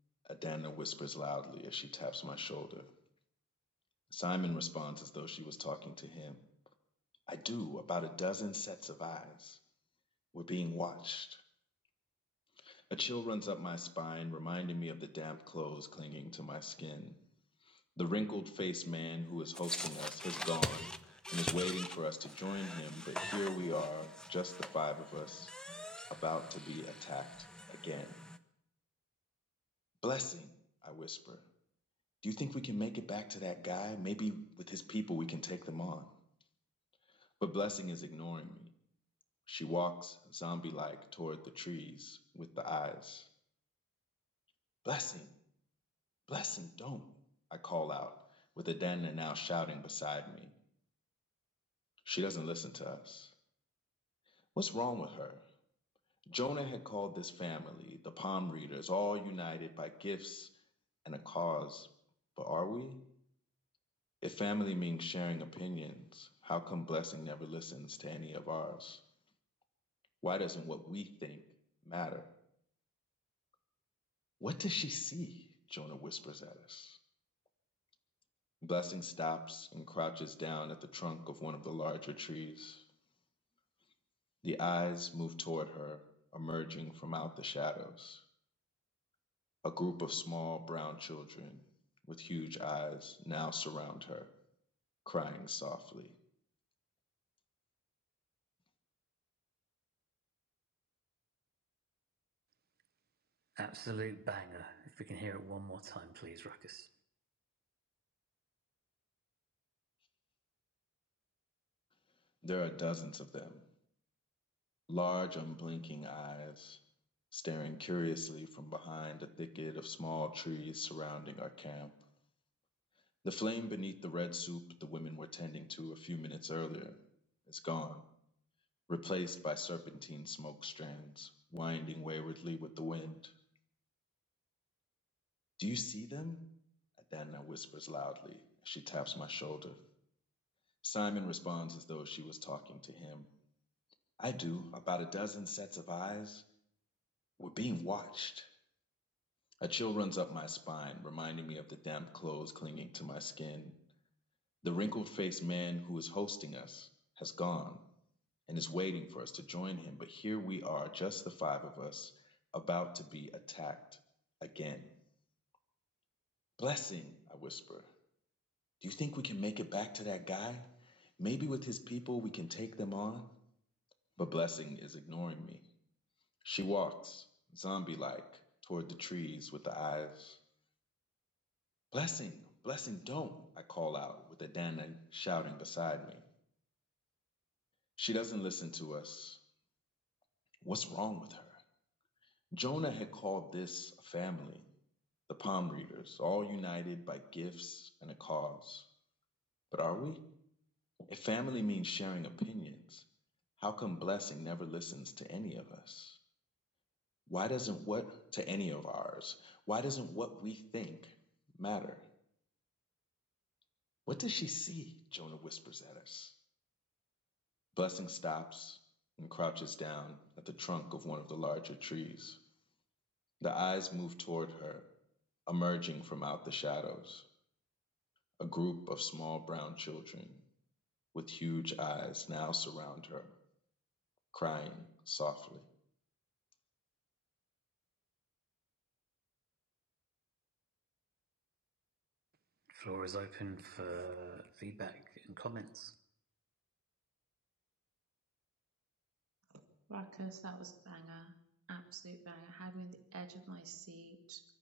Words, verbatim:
Adana whispers loudly as she taps my shoulder. Simon responds as though she was talking to him. I do, about a dozen sets of eyes. We're being watched. A chill runs up my spine, reminding me of the damp clothes clinging to my skin. The wrinkled-faced man who is hosting us has gone and is waiting for us to join him, but here we are, just the five of us, about to be attacked again. Blessing, I whisper. Do you think we can make it back to that guy? Maybe with his people we can take them on. But Blessing is ignoring me. She walks zombie-like toward the trees with the eyes. Blessing, Blessing, don't, I call out, with Adana now shouting beside me. She doesn't listen to us. What's wrong with her? Jonah had called this family, the palm readers, all united by gifts and a cause. But are we? If family means sharing opinions, how come Blessing never listens to any of ours? Why doesn't what we think matter? What does she see? Jonah whispers at us. Blessing stops and crouches down at the trunk of one of the larger trees. The eyes move toward her, emerging from out the shadows. A group of small brown children with huge eyes now surround her, crying softly. Absolute banger. If we can hear it one more time, please, Ruckus. There are dozens of them. Large, unblinking eyes, staring curiously from behind a thicket of small trees surrounding our camp. The flame beneath the red soup the women were tending to a few minutes earlier is gone, replaced by serpentine smoke strands, winding waywardly with the wind. Do you see them? Adana whispers loudly as she taps my shoulder. Simon responds as though she was talking to him. I do, about a dozen sets of eyes. We're being watched. A chill runs up my spine, reminding me of the damp clothes clinging to my skin. The wrinkled-faced man who is hosting us has gone and is waiting for us to join him, but here we are, just the five of us, about to be attacked again. Blessing, I whisper. Do you think we can make it back to that guy? Maybe with his people we can take them on? But Blessing is ignoring me. She walks, zombie-like, toward the trees with the eyes. Blessing, Blessing, don't, I call out, with Adana shouting beside me. She doesn't listen to us. What's wrong with her? Jonah had called this a family, the palm readers, all united by gifts and a cause. But are we? If family means sharing opinions, how come Blessing never listens to any of us? Why doesn't what to any of ours? Why doesn't what we think matter? What does she see? Jonah whispers at us. Blessing stops and crouches down at the trunk of one of the larger trees. The eyes move toward her, emerging from out the shadows. A group of small brown children with huge eyes now surround her, crying softly. Floor is open for feedback and comments. Ruckus, that was banger. Absolute banger. Had me on the edge of my seat.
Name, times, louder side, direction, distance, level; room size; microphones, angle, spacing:
voice 1, 0.3-2.9 4.1-6.4 7.3-9.6 10.3-11.4 12.6-17.2 17.6-20.9 21.3-25.5 26.2-27.3 27.7-28.2 30.0-30.5 30.8-31.4 32.2-36.1 37.2-38.7 39.5-43.3 44.8-45.3 46.3-47.0 47.5-50.5 52.1-53.3 54.6-55.4 56.3-60.5 61.0-61.9 62.4-63.0 64.2-69.0 70.2-71.4 71.8-72.2 74.4-77.0 78.6-82.8 84.4-86.0 86.3-88.2 89.6-91.6 92.1-94.3 95.1-96.1 112.4-113.6 114.9-116.8 117.3-121.9 123.2-127.0 127.5-128.0 128.9-133.3 135.6-136.4 137.1-139.8 140.8-143.3 144.2-146.4 147.4-148.5 149.6-153.7 154.6-156.9 157.2-157.8 158.5-162.1 162.5-163.8 164.4-164.9 166.6-167.9 168.8-173.3 174.2-175.6 176.4-177.3 177.5-180.4 181.9-186.2 188.0-189.4 190.6-191.6 192.5-194.6 195.3-198.8 199.7-200.2 201.0-203.0 203.6-206.2 207.3-211.1 211.6-212.0 214.1-216.3 217.8-218.8 219.2-220.2 220.4-222.4 223.4-224.8 225.5-227.3 228.4-230.4 231.1-233.3 234.3-235.6, left 2 dB, 25° left, 1.5 m, -40 dB
sound 1, 19.5-28.4, left 1 dB, 5° left, 0.9 m, -44 dB
voice 2, 103.6-106.9 242.7-246.0, right 4 dB, 45° right, 1.0 m, -44 dB
voice 3, 249.9-251.3 251.7-254.4, right 3 dB, 70° right, 2.0 m, -48 dB
24.0 x 14.0 x 8.7 m
head